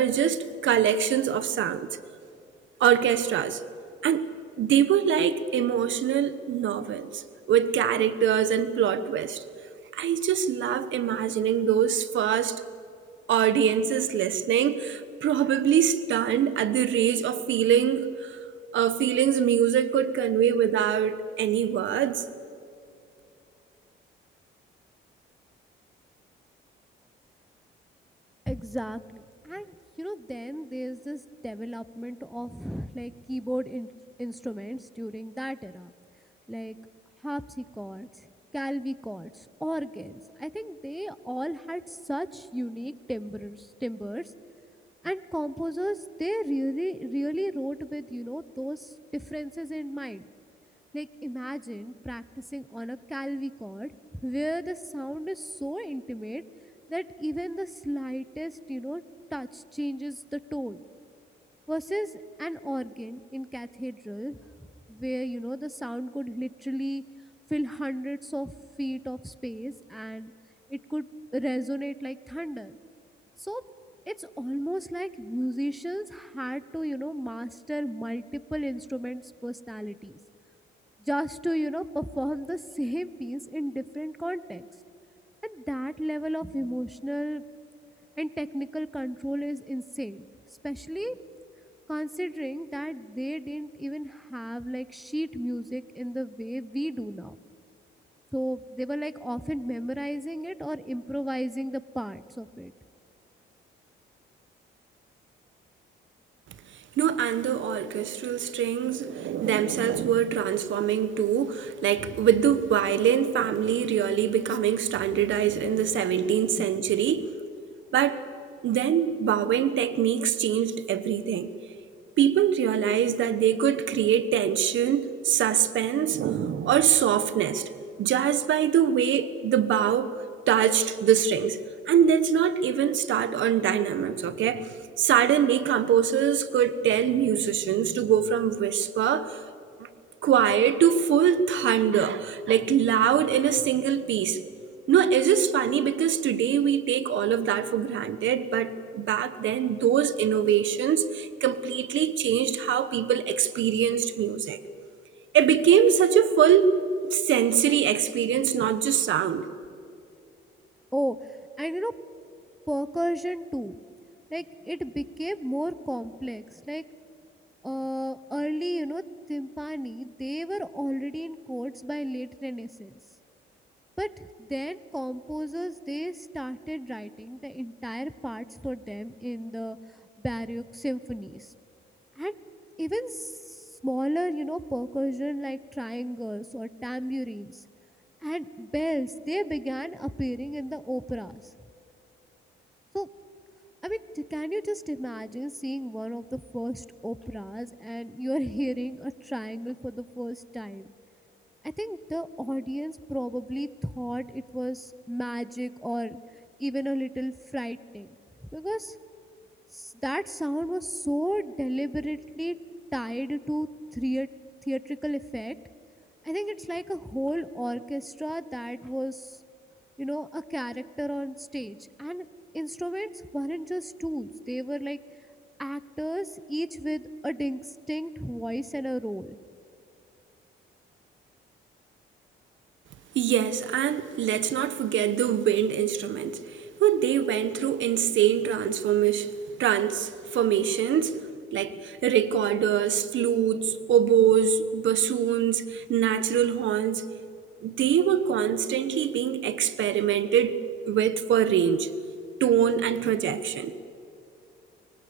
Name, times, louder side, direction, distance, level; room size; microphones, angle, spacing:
voice 1, 0.0-1.9 2.8-3.6 4.0-4.3 4.6-7.2 7.5-9.4 9.9-12.6 13.3-18.4 18.7-22.3 107.0-117.3 117.9-118.2 118.6-121.5 122.2-127.7 128.0-130.2 130.5-131.6 131.9-139.4 139.8-139.9 140.2-144.4 144.9-154.6 155.3-156.8 157.0-159.5 233.1-241.2 241.5-247.0 247.6-250.6 250.9-251.9 252.4-253.7, right 9 dB, 70° right, 1.3 m, -23 dB
voice 2, 28.5-33.9 34.2-35.9 36.5-36.8 37.2-38.1 38.5-39.3 39.6-44.3 45.0-50.2 50.9-52.2 52.5-53.9 54.2-56.4 56.9-59.0 59.3-60.8 61.7-62.1 62.4-64.4 64.9-67.0 67.5-68.5 68.8-70.3 70.7-72.7 73.4-73.6 74.1-80.2 81.1-84.7 85.4-87.4 88.2-90.3 90.6-91.2 91.9-97.4 98.3-102.7 116.6-116.7 160.9-161.2 161.6-162.0 162.7-163.8 164.3-166.8 167.6-169.0 169.3-172.9 174.0-179.8 180.2-181.5 182.2-182.4 182.8-187.6 188.2-191.4 192.9-193.1 193.8-200.9 201.8-206.2 206.6-208.1 208.5-208.9 209.7-212.5 212.9-213.7 213.9-214.3 214.7-215.6 216.2-219.3 220.0-222.3 222.5-225.0 225.6-229.4, equal, ahead, 0.9 m, -33 dB
25.0 x 24.0 x 7.1 m
cardioid pair, 90°, 20 cm